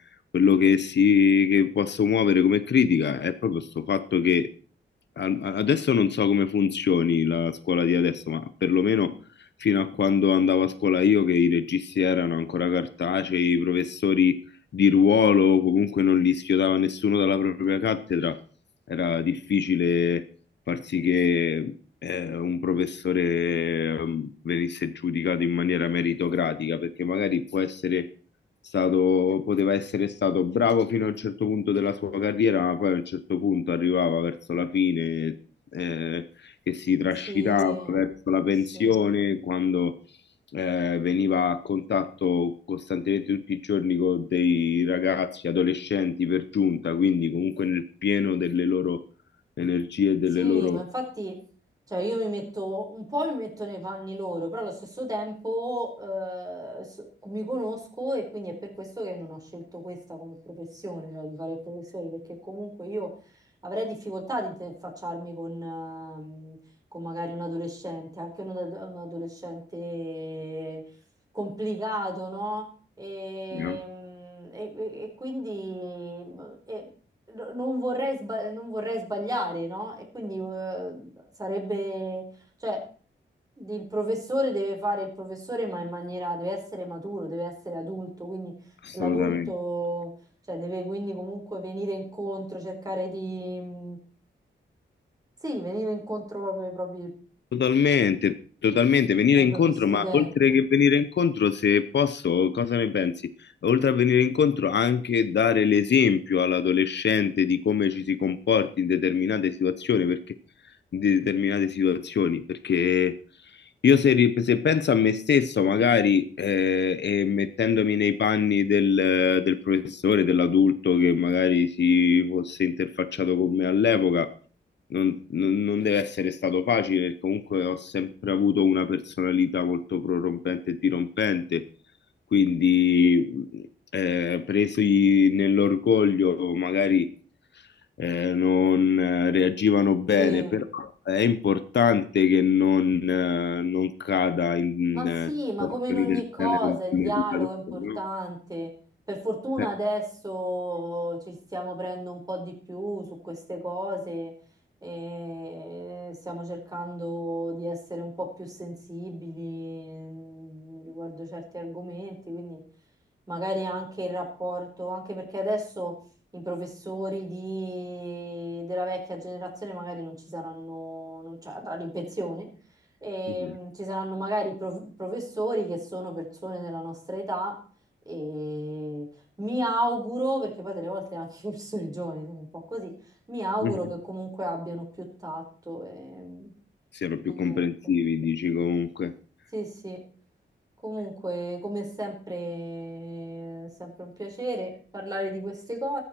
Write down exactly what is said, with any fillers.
Quello che, si, che posso muovere come critica è proprio questo fatto che a- a- adesso non so come funzioni la scuola di adesso, ma perlomeno fino a quando andavo a scuola io, che i registi erano ancora cartacei, i professori di ruolo, comunque non li schiodava nessuno dalla propria cattedra, era difficile far sì che eh, un professore ehm, venisse giudicato in maniera meritocratica, perché magari può essere stato, poteva essere stato bravo fino a un certo punto della sua carriera, ma poi a un certo punto arrivava verso la fine, eh, che si trascinava Sì, verso la sì, pensione, quando eh, veniva a contatto costantemente tutti i giorni con dei ragazzi, adolescenti per giunta, quindi comunque nel pieno delle loro energie e delle sì, ma loro... infatti, cioè io mi metto un po' mi metto nei panni loro, però allo stesso tempo eh, s- mi conosco e quindi è per questo che non ho scelto questa come professione, cioè di fare il professore, perché comunque io avrei difficoltà di interfacciarmi con, ehm, con magari un adolescente, anche un, ad- un adolescente complicato, no? E, e- e quindi e- no- non vorrei, sba- non vorrei sbagliare, no? E quindi eh, sarebbe, cioè, il professore deve fare il professore, ma in maniera, deve essere maturo, deve essere adulto, quindi Assolutamente. l'adulto, cioè, deve quindi comunque venire incontro, cercare di, sì, venire incontro proprio ai propri, Totalmente, totalmente, venire proprio incontro, queste ma idee. oltre che venire incontro, se posso, cosa ne pensi? Oltre a venire incontro, anche dare l'esempio all'adolescente di come ci si comporti in determinate situazioni, perché, in determinate situazioni, perché io se, ri- se penso a me stesso, magari, eh, e mettendomi nei panni del, del professore, dell'adulto che magari si fosse interfacciato con me all'epoca, non, non- non deve essere stato facile, perché comunque ho sempre avuto una personalità molto prorompente e dirompente, quindi eh, presi nell'orgoglio magari eh, non eh, reagivano bene, Sì. però è importante che non, eh, non cada in Ma eh, sì, ma come in situazioni ogni del genere cosa il dialogo è nell'educazione, no? importante. Per fortuna Eh, adesso ci stiamo aprendo un po' di più su queste cose e stiamo cercando di essere un po' più sensibili mm, riguardo certi argomenti, quindi magari anche il rapporto, anche perché adesso i professori di- della vecchia generazione magari non ci saranno, non cioè, andranno in pensione e mhm. mm, ci saranno magari prof- professori che sono persone della nostra età e mi auguro, perché poi delle volte anche i professori giovani sono un po' così, mi auguro che comunque abbiano più tatto e, Siano e più niente. comprensivi, dici comunque. Sì, sì. Comunque, come sempre, è sempre un piacere parlare di queste cose.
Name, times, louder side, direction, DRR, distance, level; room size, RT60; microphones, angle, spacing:
voice 1, 0.3-4.5 5.2-9.2 9.6-14.4 14.7-18.4 18.9-20.2 20.7-21.7 22.0-28.1 28.7-35.4 35.7-39.9 40.5-49.0 49.6-50.8 73.5-73.8 88.8-89.5 97.5-98.3 98.6-110.4 110.9-113.2 113.8-124.3 124.9-131.6 132.3-133.7 133.9-137.1 138.0-145.3 145.6-148.0 149.6-149.7 173.3-173.5 183.6-183.8 186.9-189.1, left 7 dB, 65° left, 13 dB, 0.8 m, -23 dB
voice 2, 37.3-38.0 38.5-39.0 50.4-51.4 51.9-63.1 63.6-66.6 66.9-70.8 71.3-72.7 73.0-76.9 77.3-82.3 82.6-82.8 83.6-88.5 88.9-90.1 90.5-94.0 95.4-97.1 99.4-100.6 140.2-140.6 144.9-148.7 149.1-154.3 154.8-162.6 163.3-166.0 166.3-172.5 173.0-177.6 178.1-179.1 179.4-182.9 183.3-186.5 187.3-187.9 189.5-190.0 190.8-196.0, equal, 20° right, 2 dB, 4.4 m, -33 dB
14.5 x 14.0 x 4.5 m, 0.43 s
wide cardioid pair, 140°, 20 cm